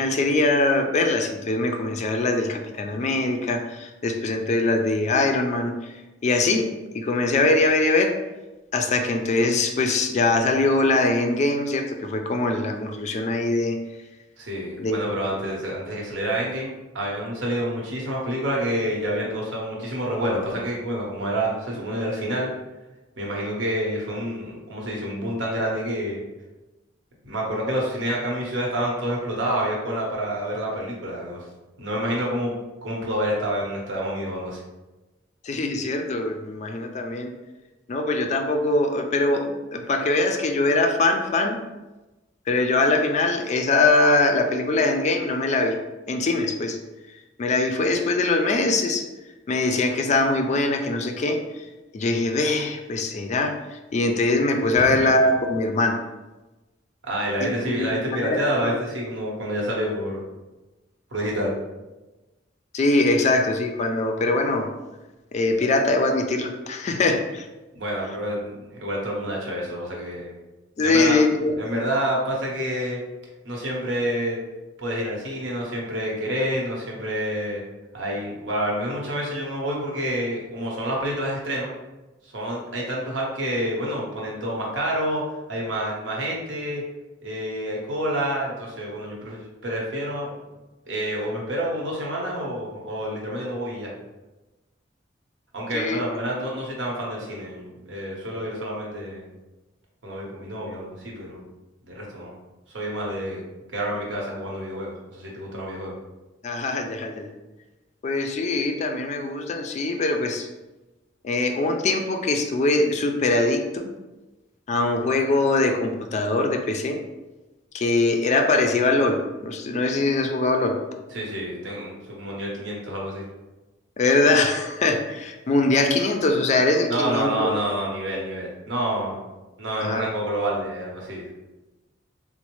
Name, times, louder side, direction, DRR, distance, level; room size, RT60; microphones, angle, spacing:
voice 1, 0.0-5.9 6.2-6.7 6.9-8.1 8.7-13.8 14.8-15.0 35.4-37.3 37.9-41.6 42.5-45.8 46.1-46.8 47.4-49.0 49.5-51.4 51.9-56.0 57.4-58.7 62.7-64.7 65.3-67.5 70.8-71.6 95.7-96.0 106.4-107.3 108.0-110.5 111.2-113.9 114.7-117.0 117.7-120.8 124.0-127.5 129.8-130.1, left 2 dB, 40° left, 5 dB, 0.3 m, -22 dB
voice 2, 14.4-22.5 23.2-26.2 27.2-31.4 31.8-32.5 32.8-34.6 54.8-55.0 57.1-60.2 61.1-61.5 67.7-70.3 70.8-71.2 71.6-73.0 73.4-74.4 74.8-77.6 77.9-81.7 82.3-85.2 85.5-86.8 87.2-90.3 90.9-93.9 95.5-99.2 100.0-101.4 101.8-102.3 102.7-103.4 103.7-105.9 121.1-123.2 126.9-129.2 129.6-131.2, equal, 85° right, -3 dB, 0.9 m, -28 dB
4.0 x 2.1 x 3.0 m, 1.1 s
head